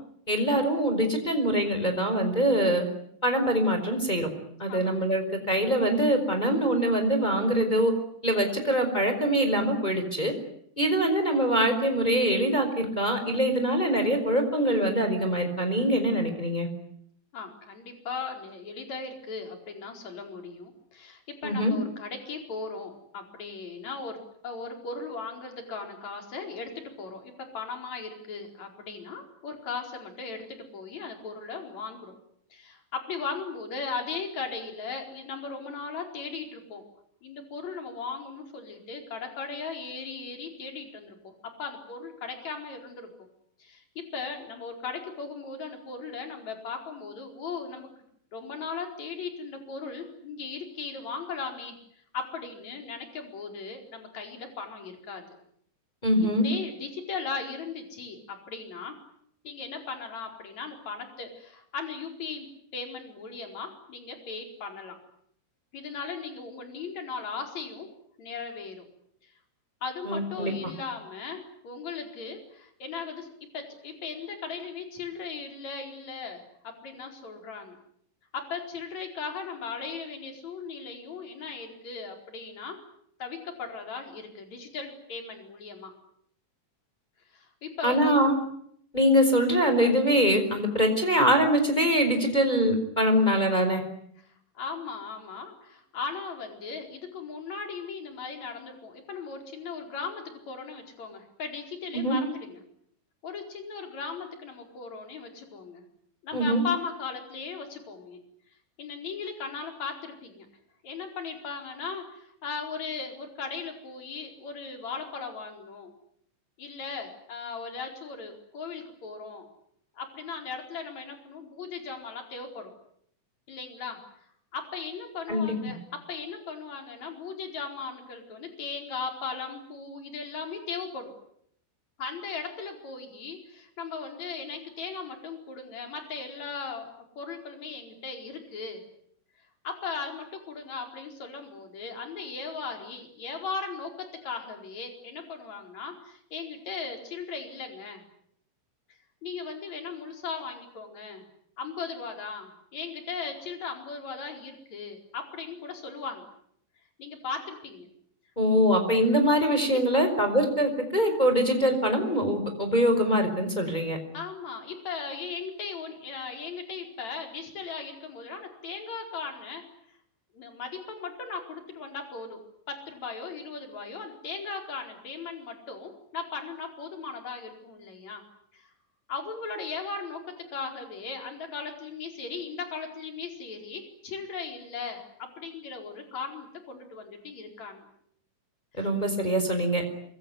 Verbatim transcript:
எல்லாரும் டிஜிட்டல் முறைகள்ல தான் வந்து பணம் பரிமாற்றம் செய்றோம். அது ஆமா. நம்மளுக்கு கையில வந்து பணம்னு ஒண்ணு வந்து வாங்குறதோ, இல்ல வச்சுக்கிற பழக்கமே இல்லாம போயிடுச்சு. இது வந்து நம்ம வாழ்க்கை முறைய எளிதாக்கியிருக்கா? இல்ல இதனால நெறைய குழப்பங்கள் வந்து அதிகமாயிருக்கா? நீங்க என்ன நெனைக்கிறீங்க? ஆ கண்டிப்பா நெ எளிதா இருக்கு அப்படின்னு தான் சொல்ல முடியும். இப்ப ம்ஹ்ம். நம்ம ஒரு கடைக்கே போறோம் அப்படின்னா, ஒரு ஒரு பொருள் வாங்குறதுக்கான காச எடுத்துட்டு போறோம். இப்ப பணமா இருக்கு அப்படின்னா, ஒரு காச மட்டும் எடுத்துட்டு போயி அந்த பொருள வாங்குறோம். அப்படி வாங்கும்போது அதே கடையில இது நம்ம ரொம்ப நாளா தேடிட்டு இருப்போம். இந்த பொருள் நம்ம வாங்கணும்னு சொல்லிட்டு கடை கடையா ஏறி ஏறி தேடிட்டு இருந்திருப்போம். அப்ப அந்த பொருள் கிடைக்காம இருந்திருக்கும். இப்ப நம்ம ஒரு கடைக்கு போகும்போது அந்த பொருள நம்ம பார்க்கும்போது, "ஓ! நமக்கு ரொம்ப நாளா தேடிட்டு இருந்த பொருள் இங்க இருக்கே! இது வாங்கலாமே!" அப்படின்னு நெனைக்கும்போது, நம்ம கையில பணம் இருக்காது. ம்ஹ்ம். இதே டிஜிட்டலா இருந்துச்சு அப்படின்னா, நீங்க என்ன பண்ணலாம் அப்படின்னா, அந்த பணத்த அந்த யுபிஐ பேமெண்ட் மூலியமா நீங்க பே பண்ணலாம். இதனால நீங்க உங்க நீண்ட நாள் ஆசையும் நிறைவேறும். அது ம். மட்டும் கண்டிப்பா. இல்லாம, உங்களுக்கு என்ன ஆகுது, இப்ப ச் இப்ப எந்த கடையிலயுமே சில்லறை இல்ல, இல்ல அப்படின்னு தான் சொல்றாங்க. அப்ப சில்லறைக்காக நம்ம அலைய வேண்டிய சூழ்நிலையும் என்ன இருக்கு அப்படின்னா, தவிர்க்கப்படுறதா இருக்கு. டிஜிட்டல் பேமெண்ட் மூலியமா. இப்ப ஆனா, ஒரு நீங்க சொல்ற அந்த இதுவே அந்த பிரச்சனை ஆரம்பிச்சதே டிஜிட்டல் பணம்னால தானே! ஆமா, ஆமா. ஆனா வந்து, இதுக்கு முன்னாடியுமே இந்த மாரி நடந்திருக்கும். இப்ப நம்ம ஒரு சின்ன ஒரு கிராமத்துக்கு போறோம்னு வச்சுக்கோங்க. இப்ப டிஜிட்டலே ம்ஹ்ம். மறந்துடுங்க. ஒரு சின்ன ஒரு கிராமத்துக்கு நம்ம போறோம்னே வச்சுக்கோங்க. நம்ம ம்ஹ்ம். அப்பா, அம்மா காலத்திலேயே வச்சுப்போமே. என்ன நீங்களே கண்ணால பார்த்துருப்பீங்க. என்ன பண்ணியிருப்பாங்கன்னா, அ ஒரு ஒரு கடையில போயி ஒரு வாழைப்பழம் வாங்கணும். இல்ல அ ஏதாச்சும் ஒரு கோவிலுக்கு போறோம். அப்படின்னா, அந்த இடத்துல நம்ம என்ன பண்ணுவோம், பூஜை ஜாமான்லாம் தேவைப்படும். இல்லைங்களா? அப்ப என்ன பண்ணுவாங்க கண்டிப்பா. அப்ப என்ன பண்ணுவாங்கன்னா, பூஜை ஜாமான்களுக்கு வந்து தேங்காய், பழம், பூ இது எல்லாமே தேவைப்படும். அந்த இடத்துல போயி, நம்ம வந்து "எனக்கு தேங்காய் மட்டும் குடுங்க. மத்த எல்லா பொருட்களுமே என்கிட்ட இருக்கு. அப்ப அது மட்டும் குடுங்க." அப்படின்னு சொல்லும்போது, அந்த ஏவாரி வியாபார நோக்கத்துக்காகவே என்ன பண்ணுவாங்கன்னா, "என்கிட்ட சில்லறை இல்லங்க. நீங்க வந்து வேணா முழுசா வாங்கிக்கோங்க. ரூ. ஐம்பது தான். என்கிட்ட சில்லற ரூ. ஐம்பது தான் இருக்கு." அப்படின்னு கூட சொல்லுவாங்க. நீங்க பார்த்துருப்பீங்க. ஓ! அப்ப இந்த மாரி விஷயங்கள தவிர்க்கிறதுக்கு இப்போ டிஜிட்டல் பணம் உப உபயோகமா இருக்குன்னு சொல்றீங்க. ஆமா. இப்ப எ என்கிட்ட ஒன் அ என்கிட்ட இப்ப டிஜிட்டலா இருக்கும்போதெல்லாம் நான் தேங்காக்கான ம மதிப்ப மட்டும் நான் குடுத்துட்டு வந்தா போதும். ரூ. பத்து ரூ. இருபது அந்த தேங்காக்கான பேமெண்ட் மட்டும் நான் பண்ணுனா போதுமானதா இருக்கும் இல்லையா? அவங்களோட வியாபார நோக்கத்துக்காகவே அந்த காலத்திலயுமே சரி, இந்த காலத்திலயுமே சரி, சில்லறை இல்ல அப்படிங்கிற ஒரு காரணத்த கொண்டுட்டு வந்துட்டு இருக்காங்க. ரொம்ப சரியா சொன்னீங்க.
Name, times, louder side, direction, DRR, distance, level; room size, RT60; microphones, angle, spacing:
voice 1, 0.3-2.8 3.2-4.3 4.6-7.9 8.2-10.3 10.8-16.7 21.4-21.7 56.0-56.5 70.0-70.7 87.8-88.3 88.9-93.8 101.9-102.2 106.3-106.6 125.3-125.5 158.4-164.0 188.8-189.8, equal, 10° left, 5 dB, 4.4 m, -24 dB
voice 2, 17.3-24.2 24.4-32.1 32.5-36.8 37.2-43.1 43.6-47.9 48.3-51.8 52.1-55.3 56.4-59.0 59.4-62.5 62.7-65.0 65.7-67.9 68.2-68.9 69.8-73.3 73.5-77.8 78.3-82.8 83.2-85.9 87.3-88.2 94.6-102.6 103.2-105.8 106.2-108.2 108.8-110.5 110.8-115.9 116.6-119.5 119.9-122.7 123.5-124.0 124.5-131.1 132.0-138.8 139.6-148.0 149.2-151.2 151.6-156.3 157.0-157.9 159.9-160.0 164.1-169.7 170.3-172.4 172.7-178.2 178.5-178.7 179.1-187.9 188.7-188.9, left 5 dB, 35° left, 4 dB, 5.3 m, -37 dB
27.0 x 22.0 x 9.7 m, 0.70 s
omnidirectional pair, 5.7 m